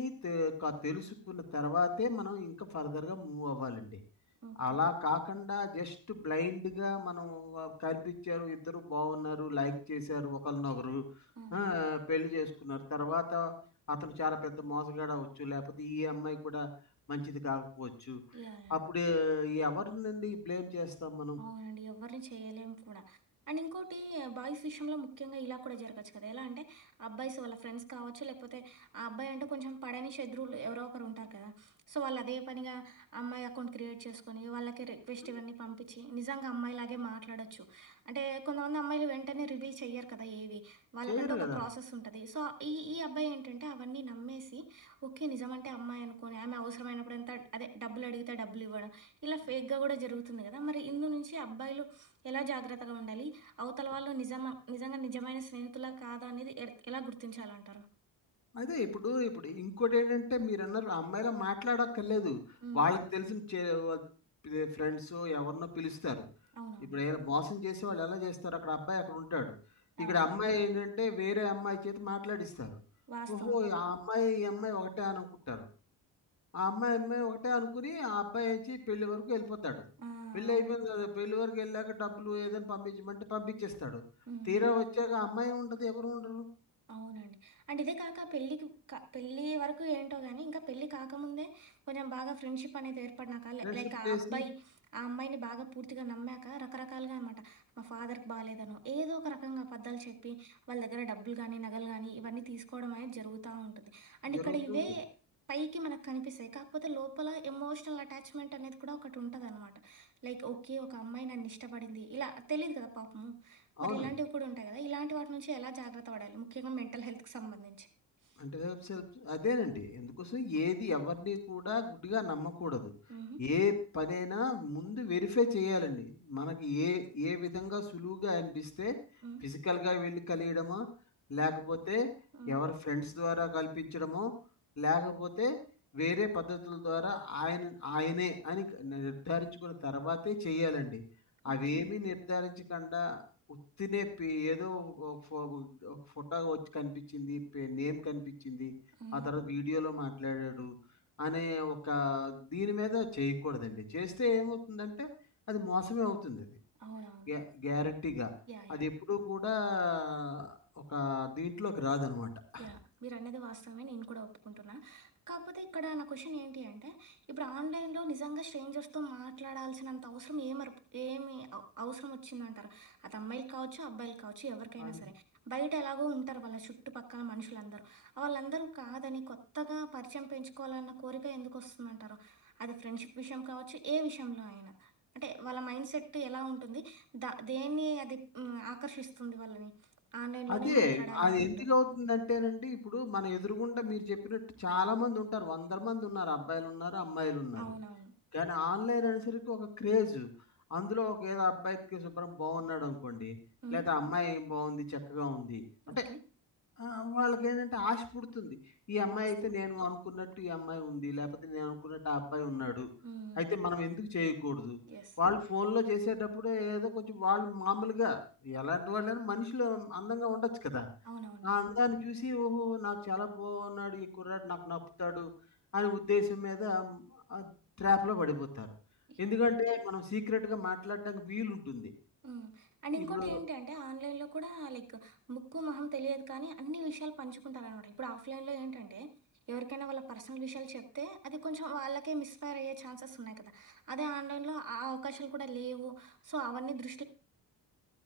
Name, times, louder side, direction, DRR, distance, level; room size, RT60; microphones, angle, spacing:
voice 1, 0.0-4.0 4.6-11.0 11.5-13.5 13.9-16.7 17.1-18.2 18.7-21.4 35.2-35.3 41.1-41.6 58.5-62.4 62.7-64.0 64.4-66.3 66.8-69.5 70.0-72.8 73.3-75.7 76.5-79.8 80.3-84.0 84.5-86.5 93.6-93.8 94.0-94.4 104.3-104.8 113.8-114.1 118.4-122.9 123.4-129.0 129.4-130.9 131.3-132.1 132.5-134.3 134.8-135.6 135.9-141.0 141.4-143.2 143.8-146.0 146.3-148.7 149.1-150.7 151.2-155.1 155.5-156.5 157.3-158.3 158.7-160.6 160.9-162.7 174.8-175.0 190.5-197.7 198.3-200.3 200.7-203.4 203.7-206.1 206.8-208.6 208.9-212.9 213.4-214.8 215.2-220.9 221.4-225.3 225.7-227.5 227.8-228.7 229.2-231.9 232.9-233.4, left 4 dB, 40° left, 6 dB, 2.1 m, -34 dB
voice 2, 4.4-4.8 11.4-11.6 18.3-18.8 21.4-23.2 23.5-57.9 62.6-62.9 66.6-67.0 70.0-70.2 73.1-73.7 80.0-80.7 84.3-84.7 86.9-105.1 105.5-117.9 123.1-123.4 129.2-129.4 132.3-132.6 141.5-141.9 149.0-149.3 156.8-157.3 158.5-158.8 162.6-175.1 175.5-189.7 190.1-191.7 197.6-198.1 203.6-203.8 205.9-206.2 209.1-209.3 213.0-213.4 214.9-215.2 221.1-221.5 229.1-229.4 232.2-239.1 239.5-247.0, right 4 dB, 40° right, 6 dB, 2.0 m, -40 dB
14.5 x 14.0 x 2.4 m, 0.35 s
cardioid pair, 65°, 45 cm